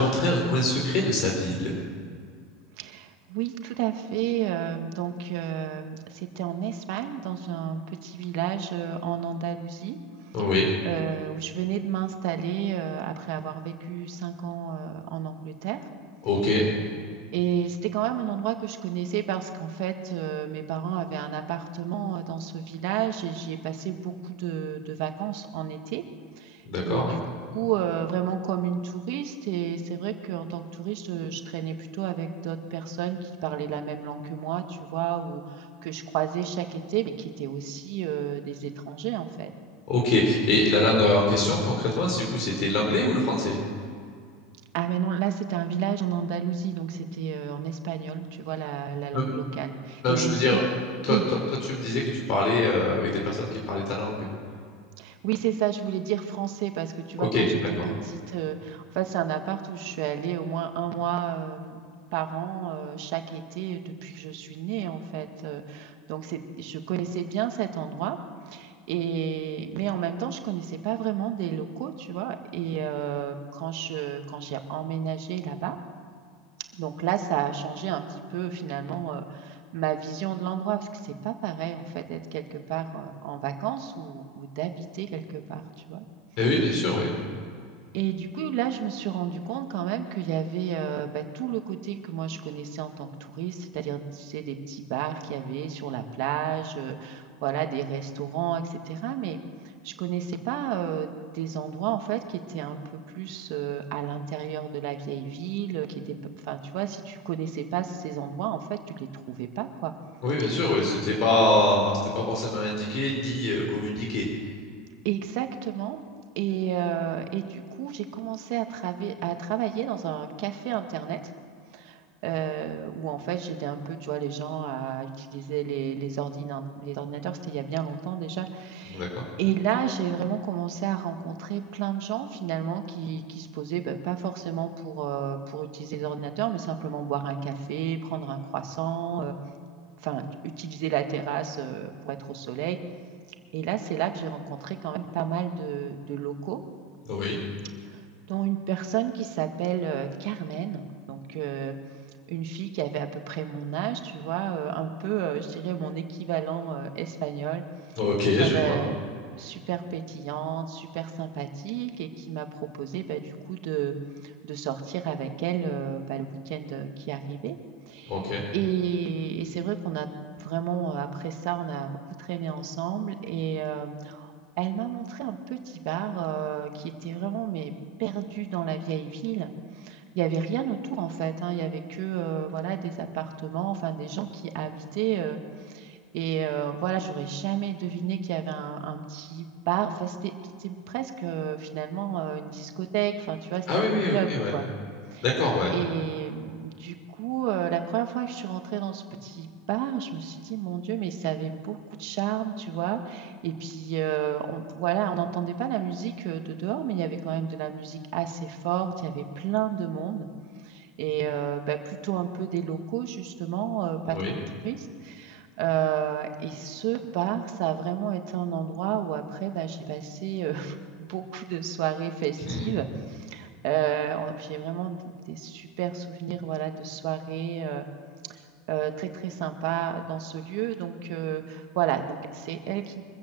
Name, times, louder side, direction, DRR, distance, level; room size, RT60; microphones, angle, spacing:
voice 1, 0.0-1.7 10.3-10.7 16.2-16.7 26.7-27.2 39.9-43.6 49.1-49.3 50.0-50.6 51.0-51.4 51.7-54.3 57.2-57.7 86.4-87.1 110.2-114.2 128.9-129.2 147.1-147.4 158.0-158.8 168.1-168.4 193.7-194.5 195.2-195.7 214.1-214.3 222.4-222.7, left 2 dB, 50° left, 1 dB, 4.9 m, -24 dB
voice 2, 2.8-10.0 10.4-10.5 10.9-15.9 17.3-26.0 26.4-27.2 27.5-39.5 44.7-50.6 51.1-51.3 55.0-61.8 62.1-68.2 68.5-75.8 76.7-86.0 87.9-99.4 99.8-102.8 103.1-106.1 106.4-109.9 110.4-110.7 115.0-116.0 116.4-121.2 121.7-129.0 129.4-139.3 140.0-142.8 143.5-146.6 147.9-148.0 148.3-151.7 152.3-157.6 158.4-159.0 159.4-163.9 164.2-167.6 167.9-168.3 168.5-170.1 170.4-177.7 178.0-185.4 185.7-190.3 190.6-194.6 195.1-195.2 195.7-210.3 210.6-214.2 214.6-225.0 225.3-227.9 228.7-233.0, right 10 dB, 65° right, 6 dB, 1.8 m, -31 dB
24.0 x 15.0 x 7.7 m, 2.1 s
supercardioid pair, 140°, 0 cm